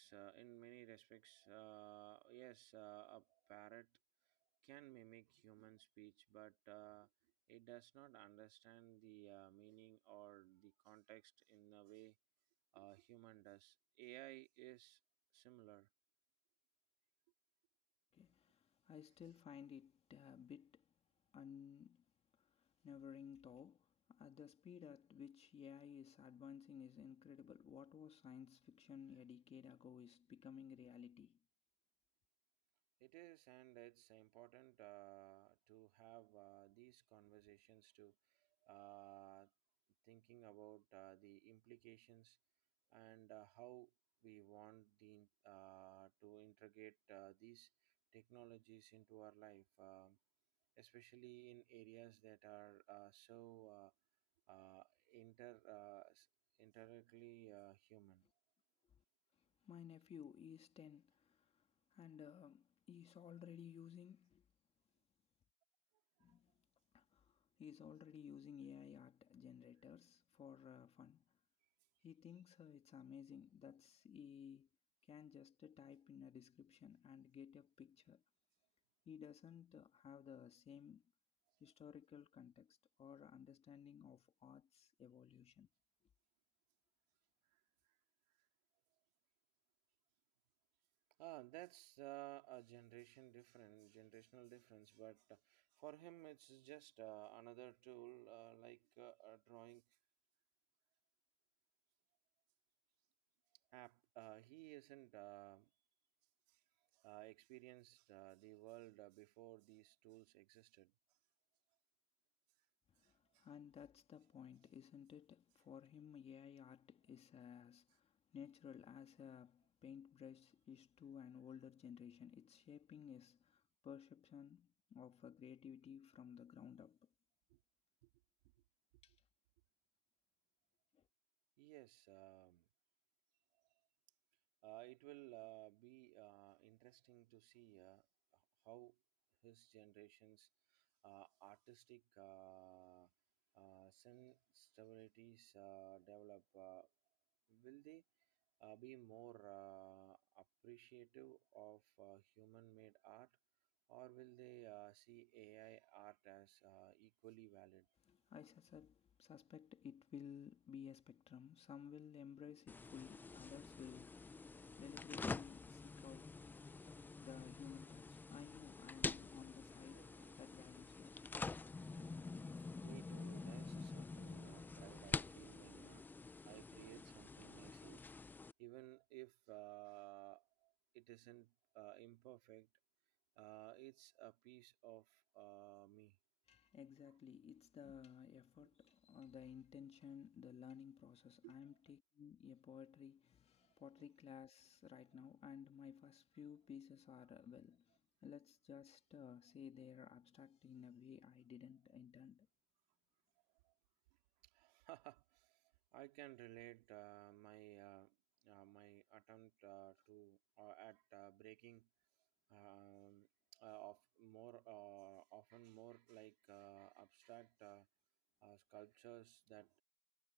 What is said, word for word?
Uh, in many respects, uh, yes, uh, a parrot can mimic human speech, but uh, it does not understand the uh, meaning or the context in a way a human does. A I is similar. I still find it a bit unnerving though. Uh, the speed at which A I is advancing is incredible. What was science fiction a decade ago is becoming reality. It is, and it's important uh, to have uh, these conversations to uh, thinking about uh, the implications and uh, how we want the uh, to integrate uh, these technologies into our life, um, especially in areas that are uh, so uh, uh, inter uh, s- interically uh, human. My nephew is ten and uh, is already using he is already using A I art generators for uh, fun. He thinks uh, it's amazing that he can just type in a description and get a picture. He doesn't uh, have the same historical context or understanding of art's evolution. Ah, that's uh, a generation different, generational difference. But uh, for him, it's just uh, another tool, uh, like uh, a drawing app. Uh, he isn't uh, uh, experienced uh, the world uh, before these tools existed. And that's the point, isn't it? For him, A I art is as natural as a paintbrush is to an older generation. It's shaping his perception of uh, creativity from the ground up. Yes, um, uh, it will uh, be uh, interesting to see uh, how his generation's uh, artistic uh, uh, sensibilities uh, develop. Uh, will they uh, be more uh, appreciative of uh, human made art, or will they uh, see A I art as uh, equally valid? I sus- suspect it will be a spectrum. Some will embrace it fully, others will deliberately seek out the human touch. I know I am on the side that values it. Me too. There's a certain uh, pride I feel when I create something myself, even if uh, it isn't uh, imperfect. Uh, it's a piece of uh, me. Exactly, it's the effort, uh, the intention, the learning process. I am taking a poetry pottery class right now, and my first few pieces are uh, well. Let's just uh, say they are abstract in a way I didn't intend. I can relate uh, my uh, uh, my attempt uh, to uh, at uh, breaking um, uh, of more uh, often more like uh, abstract uh, uh, sculptures that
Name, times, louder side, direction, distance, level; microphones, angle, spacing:
voice 1, 0.0-3.9 4.6-7.1 7.5-12.2 12.7-15.0 15.3-15.9 33.0-39.5 40.0-42.4 42.9-43.9 44.2-47.7 48.1-50.2 50.8-53.9 54.5-56.3 56.6-58.3 91.2-99.8 103.7-105.7 106.5-106.6 106.9-110.9 113.0-113.5 127.5-127.6 128.0-128.1 131.6-132.7 134.6-138.1 138.3-139.0 139.4-143.1 143.5-146.9 147.5-148.0 148.6-153.3 153.9-157.9 172.8-176.1 176.4-178.0 178.6-182.7 183.4-186.2 188.6-188.7 191.4-191.5 203.6-203.7 204.5-205.6 205.9-208.2 208.4-211.9 212.5-217.9 218.4-219.8, right 21 dB, 85° right, 2.5 m, -58 dB
voice 2, 18.1-20.9 21.3-22.1 22.4-31.4 58.9-59.0 59.6-64.5 66.2-66.5 66.9-71.2 72.0-74.7 75.1-78.2 79.1-81.1 81.6-85.7 113.0-127.1 129.0-129.1 130.9-131.1 158.1-166.4 166.9-171.3 186.5-198.0 198.2-202.5, left 8 dB, 30° left, 2.2 m, -57 dB
sound 1, 162.7-178.5, left 4 dB, 10° left, 0.4 m, -48 dB
sound 2, 162.9-177.8, right 25 dB, 65° right, 4.8 m, -75 dB
supercardioid pair, 130°, 20 cm